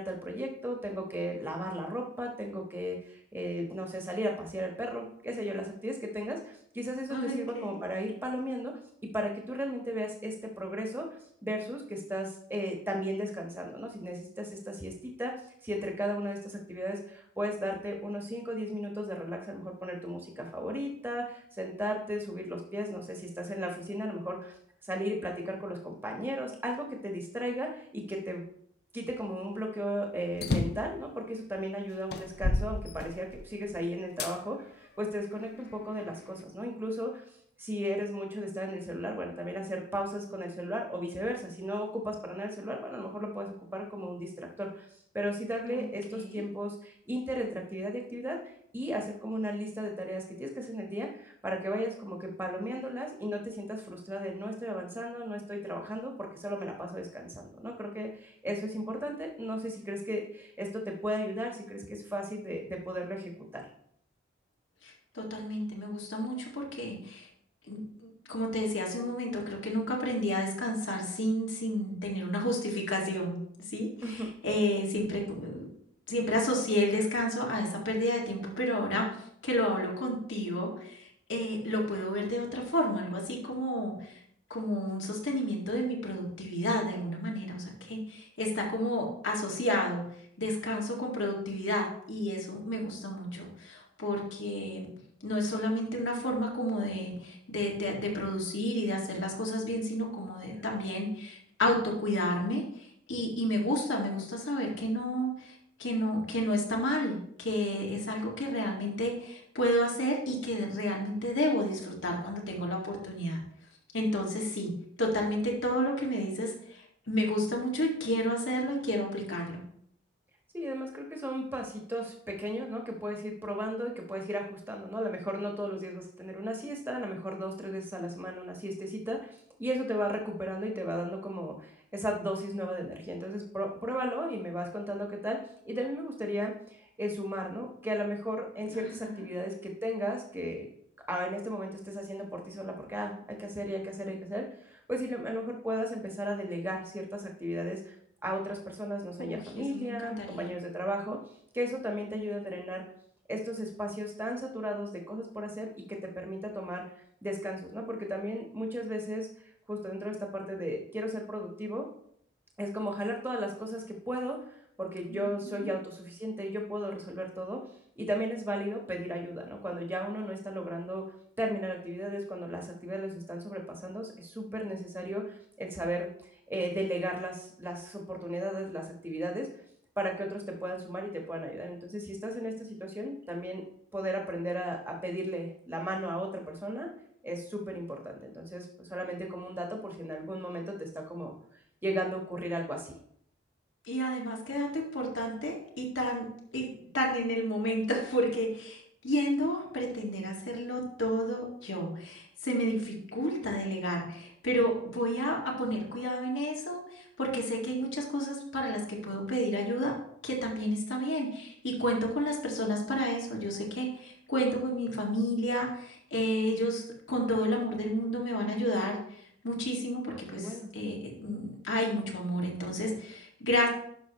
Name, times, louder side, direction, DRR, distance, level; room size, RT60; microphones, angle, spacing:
voice 1, 0.0-8.8 9.1-15.3 15.6-24.5 24.8-28.4 28.9-44.9 45.1-63.6 74.0-74.3 100.5-100.7 103.7-103.8 120.5-140.7 141.1-148.0 148.2-151.2 151.5-152.8 153.3-159.3 159.7-161.9 162.6-167.6 168.0-171.0 171.4-179.5 180.0-183.6 183.9-186.9 187.2-191.3 191.8-192.9 220.4-220.7, equal, 10° right, 1 dB, 1.3 m, -35 dB
voice 2, 7.1-7.8 45.7-45.8 46.1-46.4 64.8-67.3 67.7-75.7 76.1-79.1 79.4-84.1 84.5-90.0 90.4-94.9 95.2-102.6 103.1-113.4 113.9-114.7 115.0-119.6 138.7-139.2 149.2-150.5 165.1-165.7 193.9-196.3 196.5-209.9 210.2-216.8 217.1-219.0 219.4-223.7, equal, 85° left, -1 dB, 2.1 m, -31 dB
sound 1, 30.3-30.9 31.6-31.7 32.1-33.5 34.2-34.3 35.1-36.1, left 2 dB, 55° left, 0.6 m, -31 dB
11.0 x 6.1 x 3.1 m, 0.67 s
head